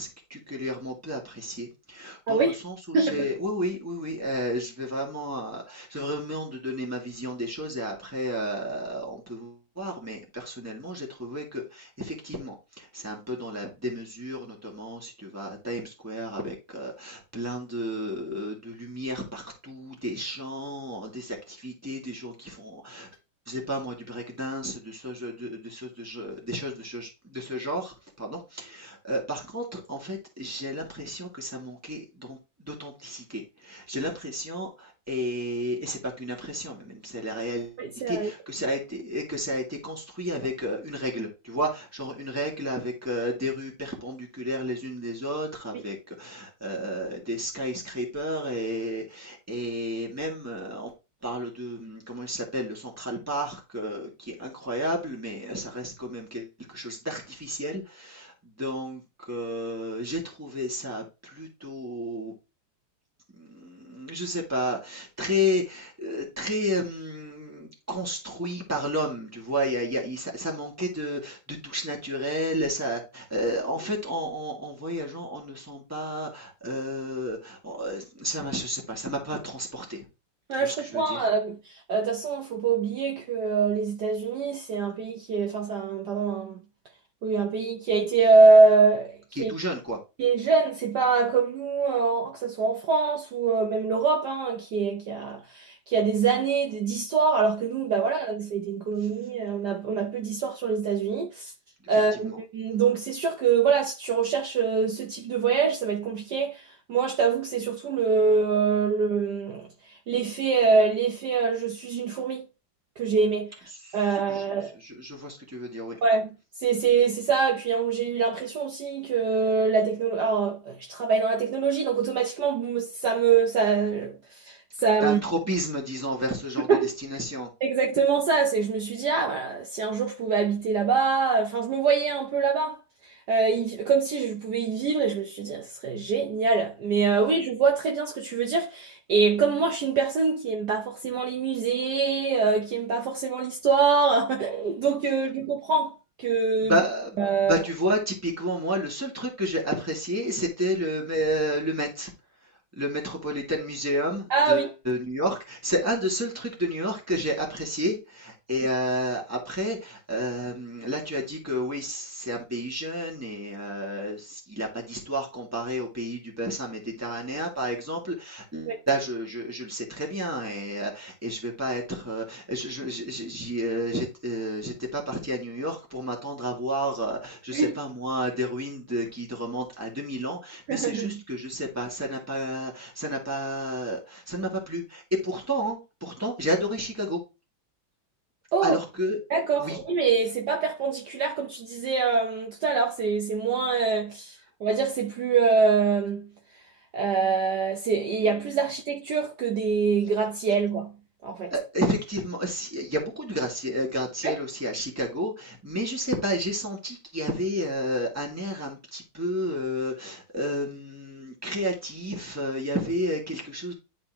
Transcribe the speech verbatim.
particulièrement peu apprécié, Ah dans le oui? sens où j'ai, oui, oui, oui, oui, euh, je vais vraiment, euh, je vais vraiment de donner ma vision des choses et après euh, on peut voir, mais personnellement j'ai trouvé que effectivement c'est un peu dans la démesure, notamment si tu vas à Times Square avec euh, plein de, euh, de lumière partout, des gens, des activités, des gens qui font je sais pas moi, du breakdance, de ce, de, de ce- de ce- des choses de ce, de ce genre, pardon. Euh, par contre, en fait, j'ai l'impression que ça manquait d'au- d'authenticité. J'ai l'impression, et, et c'est pas qu'une impression, mais même c'est la Oui, c'est réalité, vrai. que ça a été, que ça a été construit avec euh, une règle, tu vois, genre une règle avec euh, des rues perpendiculaires les unes des autres, Oui. avec euh, des skyscrapers et, et même euh, on parle de, hum, comment il s'appelle, le Central Park, euh, qui est incroyable, mais ça reste quand même quelque chose d'artificiel. Donc, euh, j'ai trouvé ça plutôt, hum, je sais pas, très, euh, très hum, construit par l'homme, tu vois, il y a- il y a- il- ça, ça manquait de, de touche naturelle, ça, euh, en fait, en, en- en voyageant, on ne sent pas, euh, euh, ça m'a, je sais pas, ça m'a pas transporté, tu Ouais, vois je ce que je veux comprends. dire? euh, euh, De toute façon, faut pas oublier que euh, les États-Unis, c'est un pays qui est, enfin, c'est un, pardon, un- oui, un pays qui a été, euh, Qui qui est tout est, jeune, quoi. qui est jeune. C'est pas comme nous, euh, que ce soit en France ou euh, même l'Europe, hein, qui est, qui a, qui a des années de- d'histoire, alors que nous, bah voilà, ça a été une colonie, euh, on a, on a peu d'histoire sur les États-Unis. Euh, Effectivement. donc c'est sûr que voilà, si tu recherches euh, ce type de voyage, ça va être compliqué. Moi, je t'avoue que c'est surtout le, le- l'effet, euh, l'effet euh, je suis une fourmi que j'ai aimé. Ce que je, Euh, je- je vois ce que tu veux dire, oui. ouais, c'est c'est- c'est ça. Et puis hein, j'ai eu l'impression aussi que la technologie. Alors, je travaille dans la technologie, donc automatiquement, bon, ça me. Ça, ça, T'as un tropisme, disons, vers ce genre de destination. exactement ça, c'est que je me suis dit, ah, voilà, si un jour je pouvais habiter là-bas, enfin, je me voyais un peu là-bas, Euh, y- comme si je pouvais y vivre, et je me suis dit, ah, ce serait génial. Mais euh, oui, je vois très bien ce que tu veux dire. Et comme moi, je suis une personne qui aime pas forcément les musées, euh, qui aime pas forcément l'histoire, donc euh, je comprends que. Bah, bah, euh, tu vois, typiquement, moi, le seul truc que j'ai apprécié, c'était le, euh, le Met, le Metropolitan Museum Ah oui, de, de New York. C'est un des seuls trucs de New York que j'ai apprécié. Et euh, après, euh, là, tu as dit que oui, c'est un pays jeune et euh, il n'a pas d'histoire comparé aux pays du bassin méditerranéen, par exemple. oui, Là, je, je- je le sais très bien et, euh, et je vais pas être. euh, je, je- je- j'y, euh, j'étais euh, j'étais pas parti à New York pour m'attendre à voir, euh, je sais oui. pas moi, des ruines de- qui remontent à deux mille ans, mais c'est juste que je sais pas, ça n'a pas, ça n'a pas, ça ne m'a pas plu. Et pourtant, hein, pourtant, j'ai adoré Chicago. Oh, Alors que, d'accord. oui, Oui, mais c'est pas perpendiculaire comme tu disais euh, tout à l'heure. C'est c'est moins. euh, on va dire que c'est plus. euh, euh, c'est, il y a plus d'architecture que des gratte-ciel, quoi, en Euh, fait. effectivement, si- il y a beaucoup de gratte- euh, gratte-ciel Ouais. aussi à Chicago, mais je sais pas, j'ai senti qu'il y avait euh, un air un petit peu euh, euh, créatif, euh, il y avait euh, quelque chose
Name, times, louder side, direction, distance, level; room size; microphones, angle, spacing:
voice 1, 0.0-23.1 23.5-37.8 38.1-50.9 51.2-62.3 63.3-80.1 80.5-81.3 89.4-90.0 102.1-102.4 113.8-114.5 114.8-116.0 125.0-127.5 146.6-152.1 152.8-187.2 188.6-189.2 189.6-189.8 201.5-213.7, equal, 10° right, 1.9 m, -31 dB
voice 2, 2.3-2.6 2.9-3.3 37.8-38.3 45.7-45.8 80.5-86.6 87.2-89.5 90.2-101.5 101.9-112.4 113.0-113.7 113.9-114.7 116.0-116.3 116.6-125.2 126.7-127.0 127.6-146.7 147.2-147.6 154.3-154.7 168.7-168.8 177.5-177.7 180.7-181.2 188.5-188.8 189.3-196.3 196.9-200.9 201.2-201.5 204.2-204.4, right 5 dB, 60° right, 1.4 m, -24 dB
11.0 x 4.3 x 2.9 m
omnidirectional pair, 2.2 m